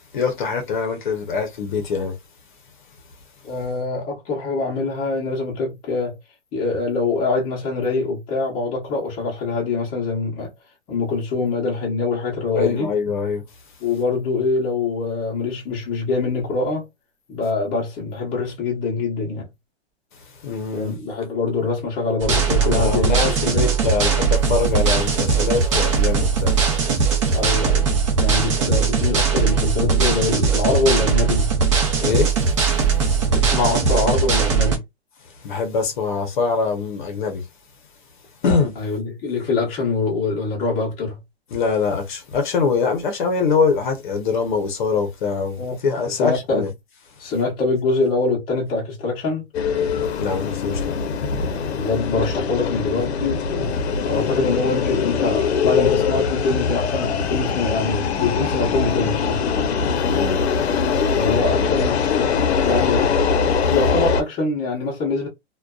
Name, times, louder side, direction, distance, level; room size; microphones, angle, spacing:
voice 1, 0.1-2.2 12.5-13.5 20.1-20.9 22.6-26.6 32.0-32.3 35.2-37.5 38.4-38.7 41.5-46.7 47.2-47.3 49.9-51.9 59.9-60.5 63.6-63.7, left 5 dB, 50° left, 0.7 m, -24 dB
voice 2, 3.4-6.2 6.5-10.5 10.9-12.9 13.8-16.8 17.3-19.5 20.7-23.7 27.3-27.9 28.2-31.5 33.1-34.8 38.8-41.2 45.6-45.7 46.0-46.6 47.2-49.5 51.8-53.7 54.0-59.4 61.1-62.3 62.6-63.1 63.7-65.3, left 3 dB, 15° left, 0.7 m, -24 dB
sound 1, 22.2-34.8, right 5 dB, 30° right, 0.6 m, -19 dB
sound 2, 49.5-64.2, left 6 dB, 80° left, 0.7 m, -22 dB
2.5 x 2.2 x 2.3 m
hypercardioid pair, 170°, 32 cm